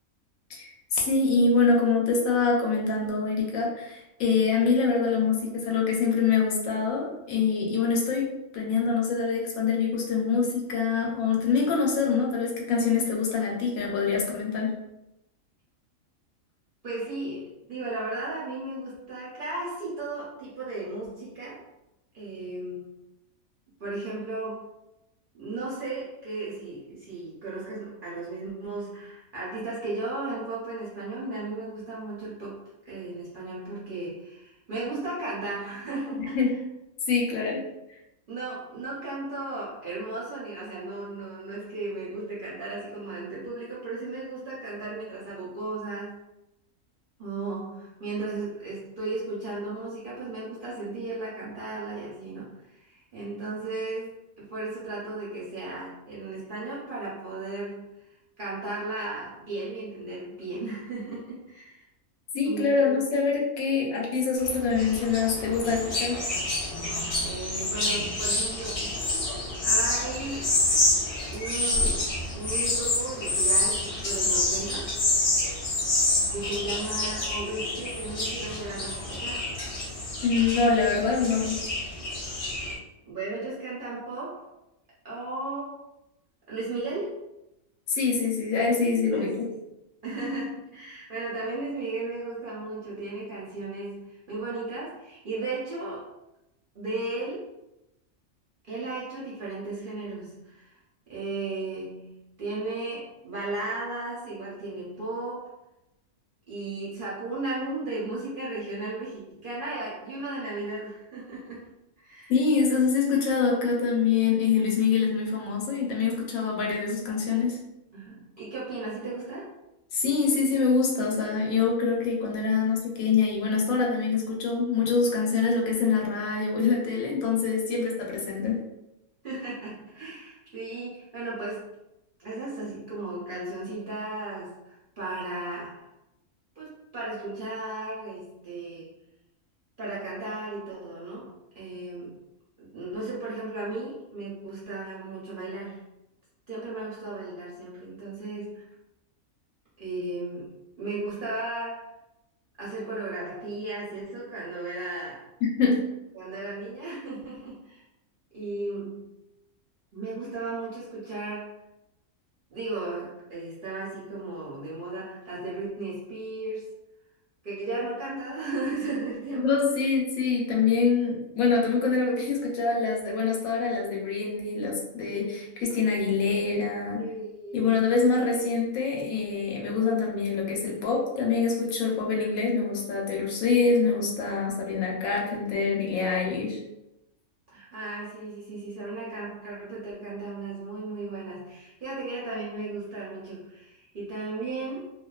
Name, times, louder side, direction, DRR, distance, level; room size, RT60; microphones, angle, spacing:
voice 1, 0.5-14.7 36.3-36.5 37.1-37.6 62.3-66.2 80.2-81.6 87.9-89.5 112.3-117.6 119.9-128.6 155.6-155.8 169.4-177.0 177.5-186.6, left 5 dB, 80° left, -1 dB, 1.1 m, -25 dB
voice 2, 16.8-21.6 22.1-22.9 23.8-24.7 25.3-36.4 38.3-46.2 47.2-61.9 62.4-63.0 67.2-69.3 69.6-70.5 71.3-72.1 72.3-74.9 76.3-79.5 83.0-84.5 85.0-85.8 86.5-87.2 89.1-89.5 90.0-96.1 96.7-97.5 98.7-100.8 101.1-105.5 106.5-111.6 112.0-112.3 117.9-119.5 129.2-131.7 132.2-135.9 136.6-138.9 139.8-142.1 142.6-145.8 146.5-148.6 149.8-150.5 150.8-151.9 152.6-155.3 156.1-157.8 158.3-159.1 159.9-161.5 162.5-166.7 167.4-169.6 177.0-177.8 187.5-194.9, right 2 dB, 55° right, -7 dB, 0.6 m, -35 dB
sound 1, 64.4-82.7, left 2 dB, 50° left, 0.4 m, -28 dB
2.5 x 2.3 x 2.3 m, 0.90 s
omnidirectional pair, 1.5 m